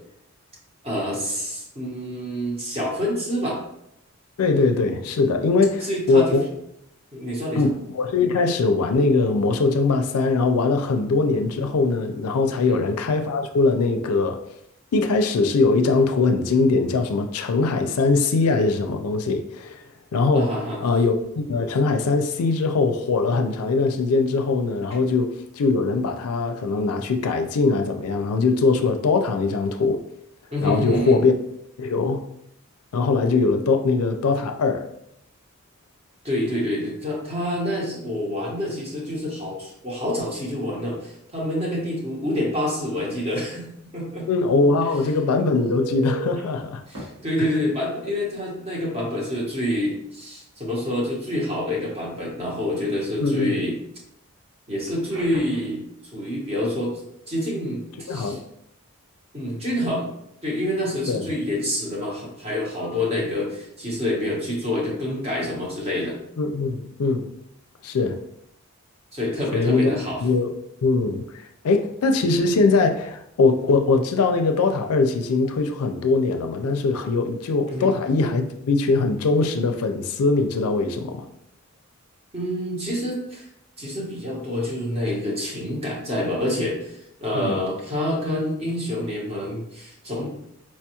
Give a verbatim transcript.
呃，是嗯，小分支吧，对对对，是的，因为是它的，我我你说你说，嗯，我是一开始玩那个魔兽争霸三，然后玩了很多年之后呢，然后才有人开发出了那个，一开始是有一张图很经典，叫什么澄海三 C 还是什么东西，然啊后哈哈，呃有呃澄海三 C 之后火了很长一段时间之后呢，然后就就有人把它可能拿去改进啊怎么样，然后就做出了 Dota 那张图，嗯哼然后就火遍嗯哼，球，然后后来就有了 D 那个 Dota 二。对对对，他他那我玩的其实就是好，我好早期就玩了，他们那个地图五点八四我还记得。嗯，哦哇哦，这个版本你都记得。对对对，版，因为它那个版本是最怎么说，就最好的一个版本，然后我觉得是嗯，最也是最处于比较说接近挺好的。嗯均衡。对，因为那时是对，最原始的嘛，还还有好多那个其实也没有去做一个更改什么之类的，嗯嗯嗯，是，所以特别特所以那个别的好。就嗯，哎，那其实现在我我我知道那个 Dota 二其实已经推出很多年了嘛，但是很有就 嗯哼。Dota 一还有一群很忠实的粉丝，你知道为什么吗？嗯，其实其实比较多就是那个情感在吧，而且嗯呃，它跟英雄联盟从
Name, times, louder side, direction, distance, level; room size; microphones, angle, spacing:
voice 1, 0.8-3.6 5.8-6.4 7.1-7.7 12.5-12.8 20.3-20.8 30.5-31.2 36.2-43.7 43.9-44.3 46.9-53.7 54.7-55.8 56.1-56.9 57.3-58.4 59.3-60.1 60.4-66.2 69.1-70.2 77.7-77.9 82.3-83.4 83.8-86.9 87.2-90.3, left 1 dB, 25° right, 0.9 m, -27 dB
voice 2, 4.4-6.4 7.5-14.4 14.9-19.8 20.1-30.0 30.6-31.3 31.8-32.2 32.9-34.8 44.3-46.8 47.4-47.5 53.2-53.6 58.1-58.4 61.1-61.3 66.4-67.3 67.8-68.2 69.5-69.9 70.2-70.5 70.8-71.2 71.6-81.3 87.3-87.6, left 3 dB, 80° left, 0.4 m, -21 dB
Telephone, 45.7-46.4 46.9-47.0 48.8-48.9 49.3-49.5 54.8-55.7 62.8-63.0, right 2 dB, 85° right, 1.3 m, -34 dB
4.4 x 2.3 x 2.9 m
head